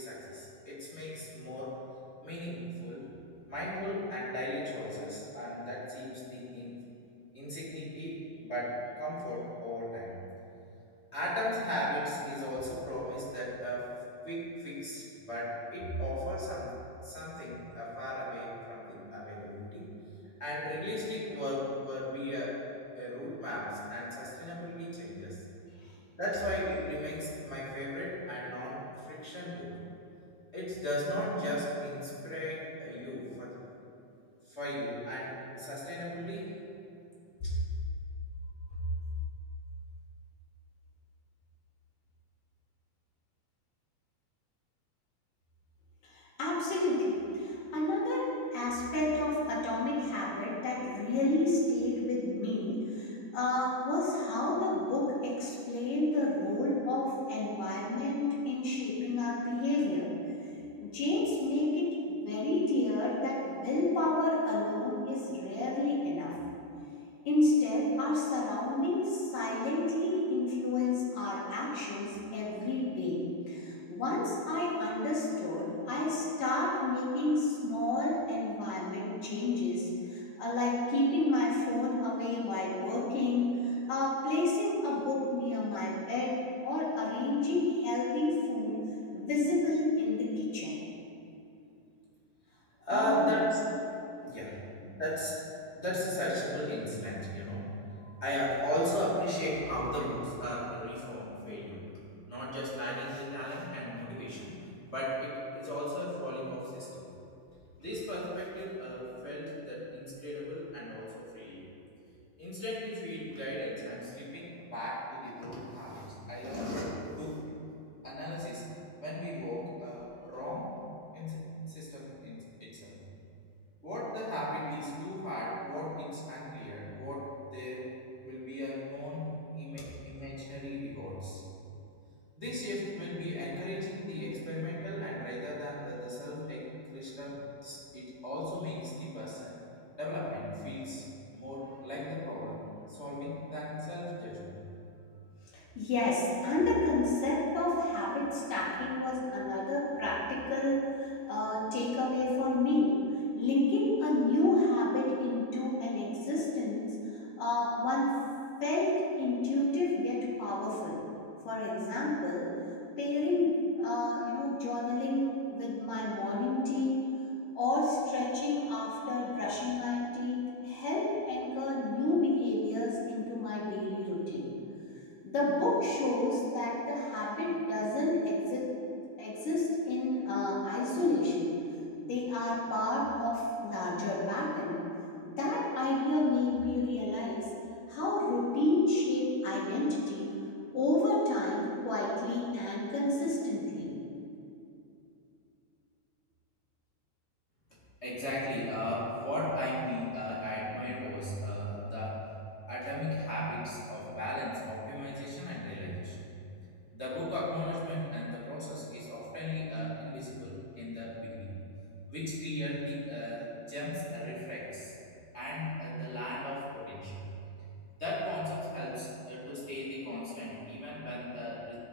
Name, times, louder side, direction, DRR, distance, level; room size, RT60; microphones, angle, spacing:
voice 1, 0.0-1.8 2.2-3.1 3.5-6.8 7.3-10.1 11.1-13.9 14.2-16.7 17.0-19.9 20.4-22.5 23.0-25.4 26.1-29.8 30.5-33.7 34.5-36.7 37.4-37.6 92.8-93.6 94.2-95.4 95.7-101.8 102.3-107.1 107.8-111.7 112.4-116.9 117.2-117.4 118.0-118.6 119.0-120.7 121.1-121.4 121.7-123.0 123.8-127.9 128.2-129.3 129.6-131.4 132.3-136.6 136.9-139.6 139.9-141.0 141.3-144.6 198.0-202.2 202.7-206.2 206.9-211.5 212.1-214.9 215.3-217.2 218.0-221.8, left 1 dB, 25° left, -8 dB, 2.1 m, -37 dB
voice 2, 46.0-60.1 60.8-66.3 67.3-73.2 73.5-86.3 86.6-88.8 89.1-90.8 92.9-93.3 129.8-129.9 145.5-156.8 157.1-158.1 158.6-161.0 161.4-162.5 163.0-167.0 167.5-174.5 175.2-178.7 179.2-181.5 182.0-184.8 185.4-187.4 187.9-190.3 190.7-193.9, left 2 dB, 85° left, -7 dB, 3.3 m, -30 dB
13.0 x 7.6 x 3.9 m, 2.7 s
omnidirectional pair, 3.6 m